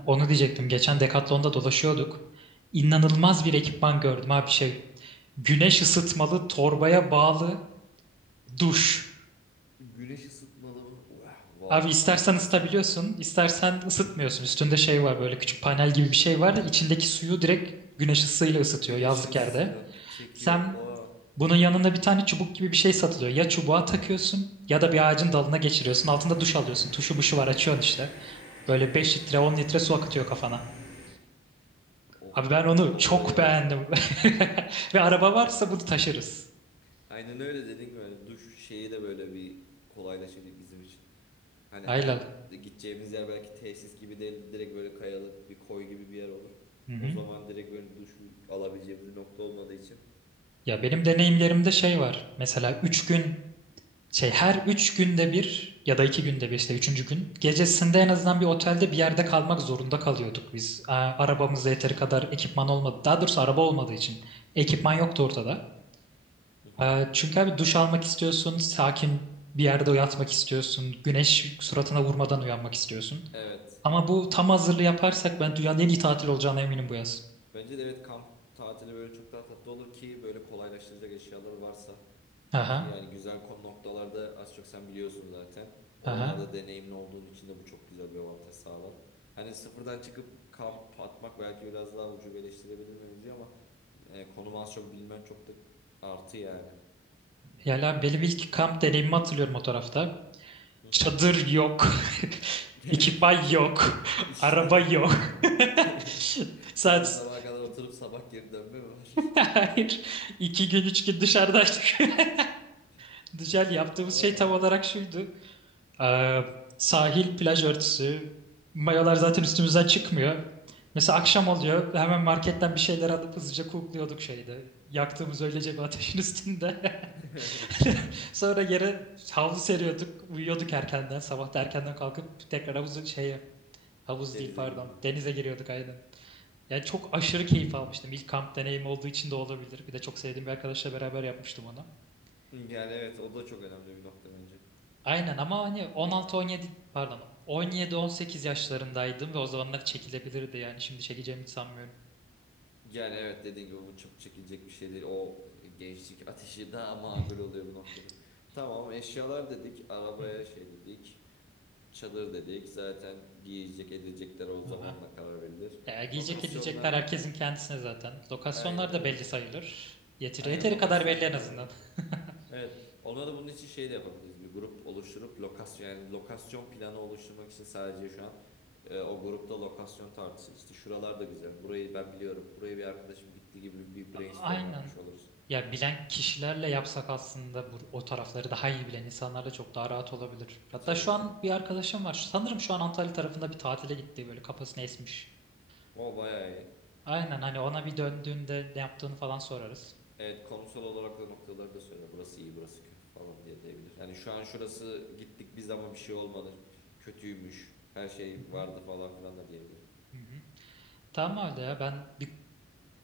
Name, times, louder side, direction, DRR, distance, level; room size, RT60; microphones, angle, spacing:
voice 1, 0.1-2.1 2.7-7.6 8.5-9.1 11.7-17.6 18.0-19.7 20.1-20.8 21.4-28.4 28.7-30.6 32.3-36.4 41.9-42.2 46.9-47.2 50.7-53.3 54.1-65.6 66.8-69.2 69.5-73.2 73.8-77.2 82.5-82.8 86.1-86.3 97.6-100.1 100.4-100.6 100.9-102.7 103.0-107.0 109.3-112.5 113.0-115.5 116.0-116.5 116.8-118.3 118.7-120.4 120.9-126.7 127.4-129.0 129.2-132.2 132.5-133.4 134.1-134.7 135.0-136.0 136.7-139.7 140.0-141.8 145.0-146.7 146.9-147.2 147.5-151.9 157.2-157.3 165.9-166.3 166.6-169.9 170.2-171.7 184.4-184.8 185.5-187.6 187.9-190.6 190.9-195.2 197.1-199.8 210.1-210.4 211.1-212.3, right 3 dB, 30° right, 8 dB, 0.5 m, -26 dB
voice 2, 9.8-11.8 12.4-12.7 18.7-19.8 20.1-21.1 26.7-27.0 28.9-29.2 32.2-32.4 32.8-33.5 37.1-39.5 39.9-41.0 41.7-42.2 42.5-46.5 47.0-50.0 66.6-67.0 73.3-73.6 77.5-78.2 78.6-82.0 82.8-85.7 86.0-88.9 89.4-90.3 90.5-93.5 94.0-95.6 96.0-96.7 100.8-101.1 102.8-103.1 103.5-103.7 104.2-104.9 105.9-106.0 106.3-109.2 112.9-113.0 114.1-114.6 127.0-127.7 134.3-135.0 142.5-144.6 152.8-161.2 161.9-165.8 166.1-166.9 168.5-169.4 170.4-171.7 172.5-172.7 173.0-178.3 178.8-185.3 190.7-191.1 195.9-196.7 200.2-202.8 203.2-206.6 207.0-207.7 208.0-209.8, left 3 dB, 60° left, 9 dB, 0.7 m, -41 dB
sound 1, 25.8-31.1, equal, 40° left, 3.1 m, -45 dB
10.5 x 4.1 x 3.9 m, 0.88 s
head